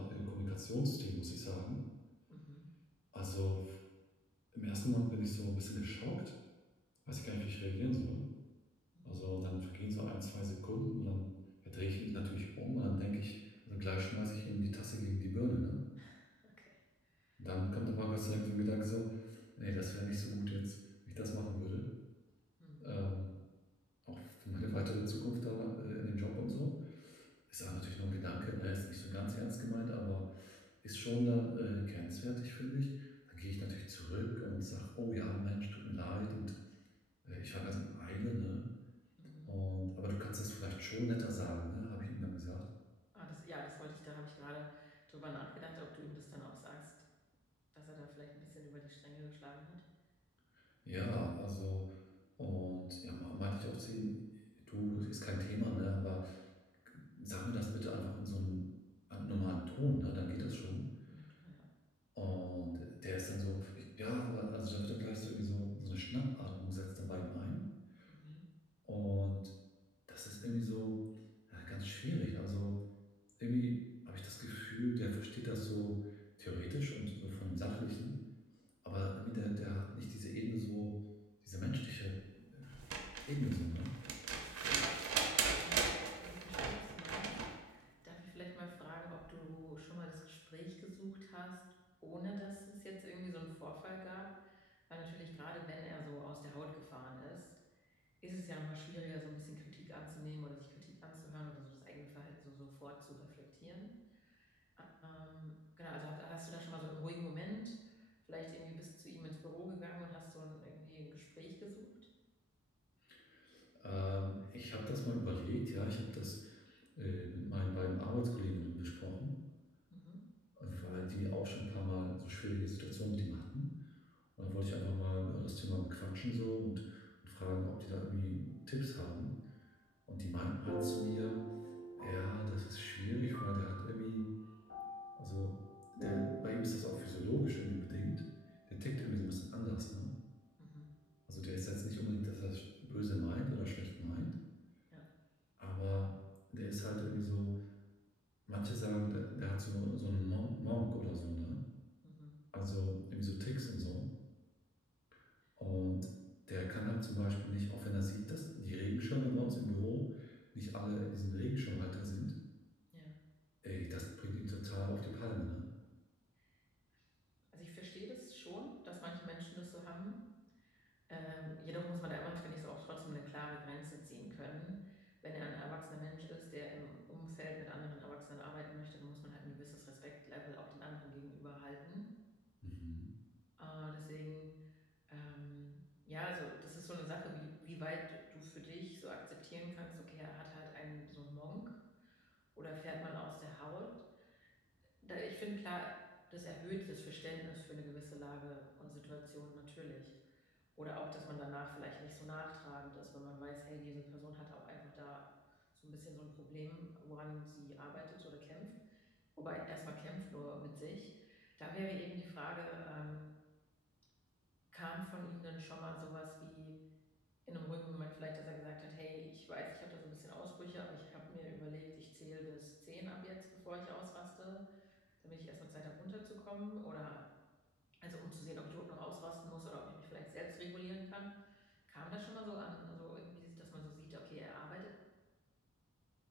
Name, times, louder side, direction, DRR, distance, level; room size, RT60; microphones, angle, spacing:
voice 1, 0.0-1.8 3.1-3.8 4.5-6.2 7.1-8.2 9.0-11.3 11.6-15.8 17.4-20.8 21.1-21.9 22.8-23.4 24.1-36.5 37.2-38.7 39.5-42.6 50.9-52.0 52.4-54.2 54.6-56.5 56.9-58.6 59.1-60.9 62.2-67.7 68.0-68.2 68.8-69.5 70.1-71.0 71.5-72.7 73.4-73.8 74.1-78.2 78.8-80.9 81.4-82.1 82.5-83.0 83.3-83.9 113.1-119.4 120.6-123.7 124.4-129.3 130.1-131.4 132.0-134.3 135.2-135.5 135.9-138.2 138.7-140.1 141.3-144.4 145.6-146.2 146.5-147.7 148.5-151.6 152.5-154.1 155.6-156.1 156.5-162.3 163.6-165.7 182.6-183.1, left 1 dB, 45° left, -1 dB, 0.6 m, -40 dB
voice 2, 2.3-2.7 8.9-9.2 16.0-16.8 17.2-17.5 22.6-22.9 39.2-39.5 43.1-46.9 47.7-49.8 61.1-61.6 68.1-68.4 85.4-91.6 92.0-97.5 98.2-103.9 104.2-111.9 119.9-120.2 139.0-139.1 140.6-140.9 144.9-145.0 152.0-152.4 162.9-163.2 166.9-167.0 167.5-170.2 170.6-182.0 183.6-184.5 185.1-193.9 194.2-194.5 195.0-195.9 196.3-200.1 200.4-200.5 200.8-205.2 205.5-209.1 209.4-213.3 214.7-216.7 217.5-225.0 225.2-227.2 228.0-234.9, equal, 5° left, -3 dB, 0.4 m, -50 dB
sound 1, 82.7-87.6 89.2-89.3, right 4 dB, 80° right, 0.4 m, -38 dB
sound 2, 130.6-139.2, right 2 dB, 70° left, 1.3 m, -47 dB
3.4 x 2.4 x 3.8 m, 1.1 s
head